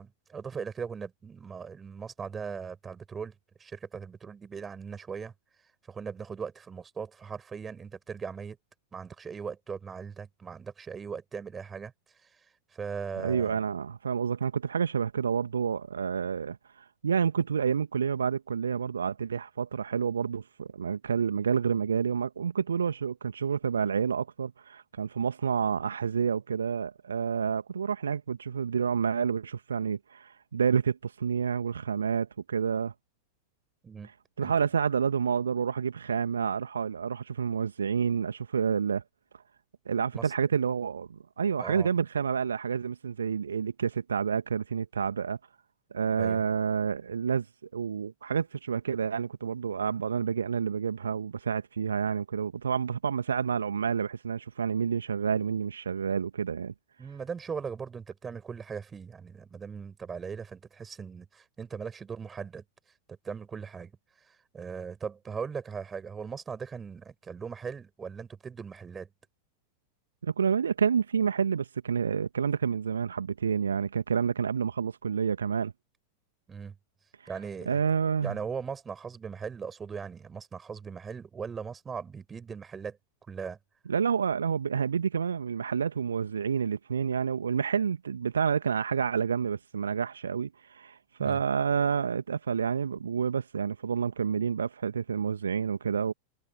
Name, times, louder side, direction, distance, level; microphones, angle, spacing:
voice 1, 0.0-3.3 3.6-5.3 5.9-8.6 8.9-11.9 12.2-12.4 12.7-13.6 33.8-34.1 34.4-34.5 40.1-40.3 41.6-41.9 46.2-46.4 57.0-62.6 63.1-63.9 64.2-69.1 76.5-76.7 77.3-77.8 78.2-83.0 83.3-83.6 91.2-91.4, right 6 dB, 20° right, 6.3 m, -39 dB
voice 2, 13.2-32.9 34.4-39.0 39.9-45.4 45.9-47.5 47.7-56.7 70.2-75.7 77.2-77.3 77.7-78.3 83.9-96.1, right 7 dB, 70° right, 1.9 m, -29 dB
figure-of-eight pair, 90°, 0 cm